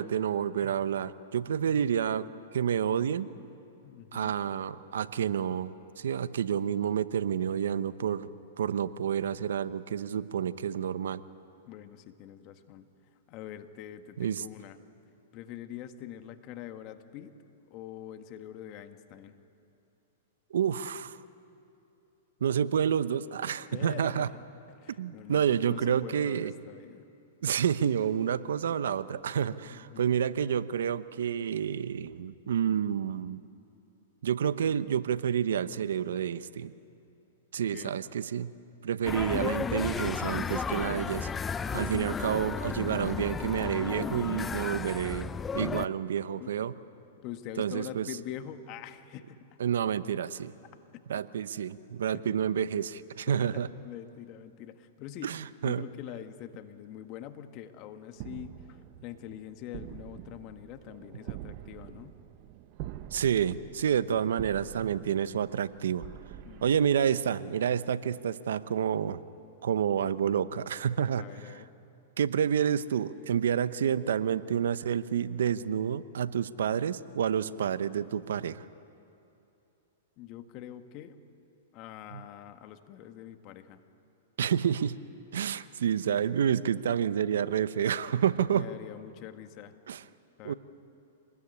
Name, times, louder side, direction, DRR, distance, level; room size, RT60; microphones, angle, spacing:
voice 1, 0.0-2.3 2.5-3.3 4.1-8.3 8.6-11.2 14.2-14.4 20.5-21.2 22.4-24.3 25.0-26.5 27.4-33.4 34.2-36.7 37.5-38.6 38.8-41.3 41.7-46.7 47.6-48.1 49.6-50.5 51.1-53.7 55.2-55.9 63.1-66.0 66.6-69.2 69.6-71.6 72.2-78.7 82.1-82.2 84.4-85.0 85.3-88.7 89.9-90.0 90.4-90.5, right 8 dB, 75° right, 14 dB, 0.9 m, -29 dB
voice 2, 3.8-4.4 11.7-12.9 13.3-14.8 15.3-17.3 17.7-19.4 23.6-24.4 24.7-27.1 29.7-30.2 37.7-38.0 46.4-46.6 47.2-49.6 50.9-51.0 52.1-52.2 53.3-62.2 66.4-66.8 71.2-71.7 80.2-81.2 81.7-83.8 88.5-89.8 90.4-90.5, left 11 dB, 45° left, 8 dB, 1.7 m, -44 dB
sound 1, 39.0-45.9, left 5 dB, 15° left, 0.6 m, -33 dB
sound 2, 58.2-67.5, right 13 dB, 45° right, 1.0 m, -46 dB
26.0 x 20.5 x 9.7 m, 2.8 s
hypercardioid pair, 120°, 0 cm